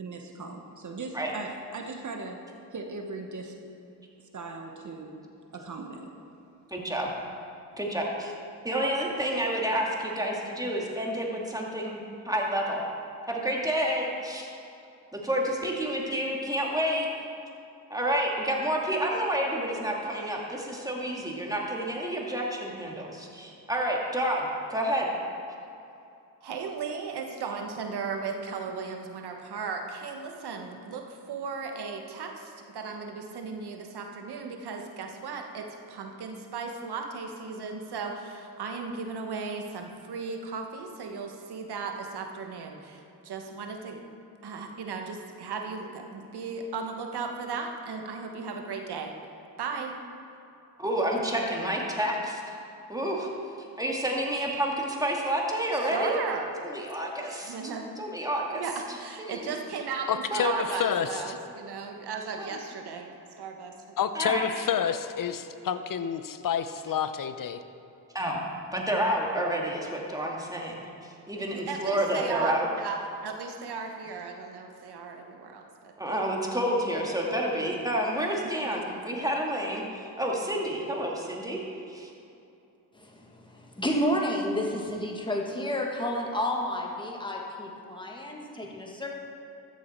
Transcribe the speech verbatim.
the missed call. So just right. I, I just try to hit every disc style to accommodate. Good job. Good job. The only other thing I would ask you guys to do is end it with something high level. Have a great day. Look forward to speaking with you. Can't wait. All right, we got more people. I don't know why everybody's not coming up. This is so easy. You're not getting any objection handles. All right, Dawn, go ahead. Hey Lee, it's Dawn Tinder with Keller Williams Winter Park. Hey, listen, look for a text that I'm going to be sending you this afternoon because guess what? It's pumpkin spice latte season, so I am giving away some free coffee, so you'll see that this afternoon. Just wanted to, uh, you know, just have you be on the lookout for that, and I hope you have a great day. Bye. Oh, I'm checking my text. Ooh. Are you sending me a pumpkin spice latte already? Sure. It's only August. It's only August. Yeah. It just came out October first. You know, as of yesterday, Starbucks. October first is pumpkin spice latte day. Oh, but they're out already is what Dawn's saying. Even in At Florida, they they're are, out. Yeah. At least they are here. I don't know if they are everywhere else. But... Oh, it's cold here, so it better be. Um, where's Dan? We had Elaine. Oh, Cindy. Hello, Cindy. Good morning, this is Cindy Trottier calling all my V I P clients, taking a certain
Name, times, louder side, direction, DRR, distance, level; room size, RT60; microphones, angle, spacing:
voice 1, 0.0-2.4 2.7-3.6 4.2-5.2 5.5-6.1, right 3 dB, 45° right, 3 dB, 1.3 m, -39 dB
voice 2, 6.7-7.1 7.8-8.3 8.6-12.8 13.3-14.5 15.2-17.1 17.9-25.1 50.8-52.6 52.9-53.3 53.8-56.2 56.6-58.6 59.2-59.5 60.3-60.5 62.4-62.5 64.1-64.5 68.1-68.4 68.7-72.7 76.0-81.6 81.9-82.1, right 1 dB, 10° right, -2 dB, 2.4 m, -29 dB
voice 3, 26.4-44.0 44.4-49.1 49.6-50.0 55.7-56.5 57.3-57.9 58.5-63.1 63.4-64.0 71.4-75.6 76.1-76.2 78.4-78.7, right 5 dB, 70° right, 3 dB, 1.4 m, -36 dB
voice 4, 60.1-60.5 60.8-61.2 64.0-67.6, left 8 dB, 50° left, 11 dB, 0.8 m, -29 dB
voice 5, 82.9-89.1, equal, 10° left, -1 dB, 1.9 m, -31 dB
13.5 x 7.3 x 4.5 m, 2.7 s
supercardioid pair, 55°, 41 cm